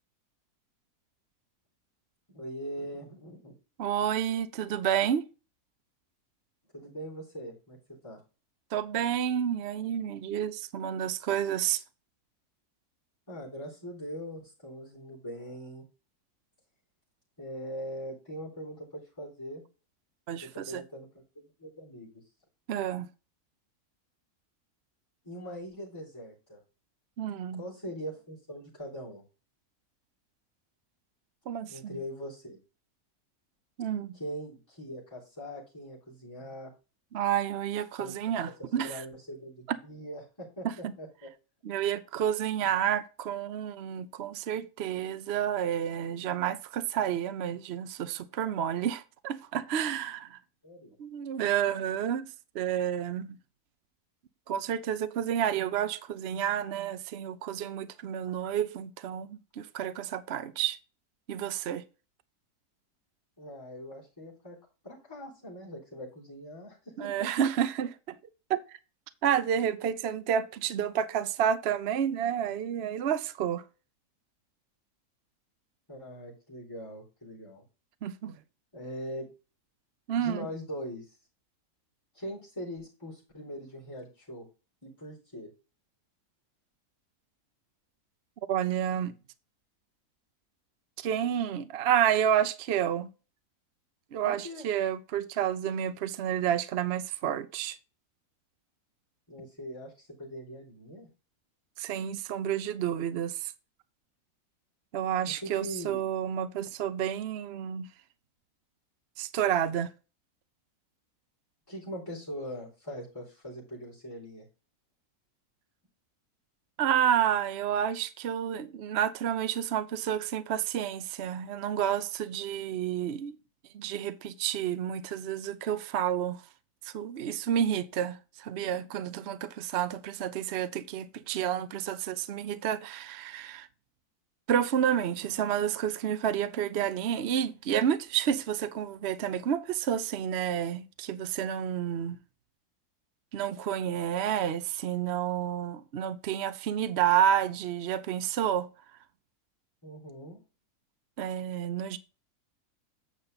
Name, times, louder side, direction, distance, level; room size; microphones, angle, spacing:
voice 1, 2.3-3.5 6.7-8.2 13.3-15.8 17.4-19.6 20.4-21.1 21.6-22.2 25.2-26.6 27.5-29.2 31.7-32.6 34.1-36.7 38.0-40.7 41.0-41.3 50.6-51.0 63.4-64.6 64.8-67.3 75.9-77.6 78.7-79.3 80.2-81.2 82.1-84.5 84.8-85.5 94.2-94.6 99.3-101.1 105.3-106.0 111.7-114.5 149.8-150.4, equal, 15° left, 3.7 m, -41 dB
voice 2, 3.8-5.2 8.7-11.8 20.3-20.8 22.7-23.1 27.2-27.6 31.5-32.0 33.8-34.2 37.1-39.0 39.7-39.8 40.6-40.8 41.6-50.4 51.0-52.3 52.5-53.4 54.5-60.8 61.3-61.8 67.0-68.1 68.5-68.8 69.2-73.6 78.0-78.4 80.1-80.5 88.5-89.1 91.0-93.1 94.1-97.8 101.8-103.5 104.9-107.9 109.2-109.9 116.8-123.4 123.7-126.4 126.8-133.7 134.5-142.2 143.3-148.7 151.2-152.0, right 9 dB, 55° right, 0.8 m, -30 dB
8.8 x 5.5 x 4.0 m
omnidirectional pair, 1.6 m